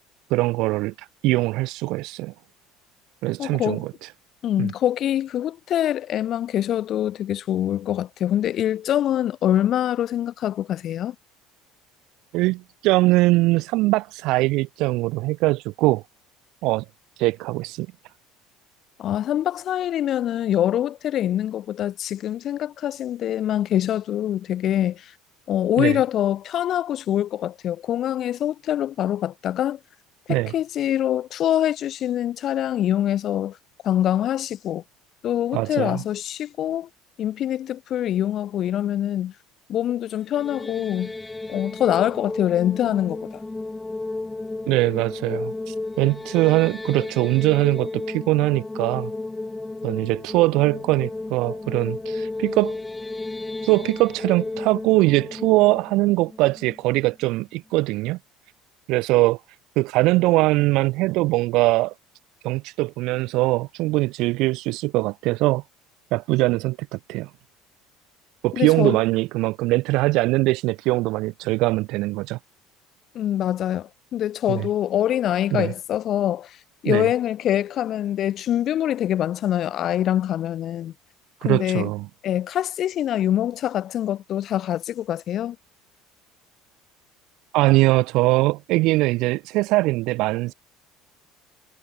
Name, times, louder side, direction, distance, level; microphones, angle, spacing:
voice 1, 0.3-2.3 3.2-4.1 4.6-4.7 12.3-16.0 16.6-16.8 17.2-17.9 25.8-26.0 30.3-30.5 35.5-36.0 44.7-49.1 49.8-52.8 53.6-58.2 58.9-59.4 59.8-61.9 62.4-65.6 66.1-67.3 68.4-72.4 74.5-74.7 75.5-75.7 76.8-77.1 81.4-82.1 87.5-90.5, right 20 dB, 70° right, 0.7 m, -22 dB
voice 2, 3.4-3.9 4.4-11.2 19.0-25.1 25.5-29.8 30.3-33.6 33.8-34.8 35.2-36.9 37.2-39.3 39.7-41.1 41.5-43.4 68.5-69.0 73.1-76.6 76.8-80.9 81.4-81.9 82.2-85.6, left 11 dB, 50° left, 0.3 m, -24 dB
sound 1, 40.2-57.3, left 2 dB, 15° left, 0.8 m, -33 dB
supercardioid pair, 90°, 0 cm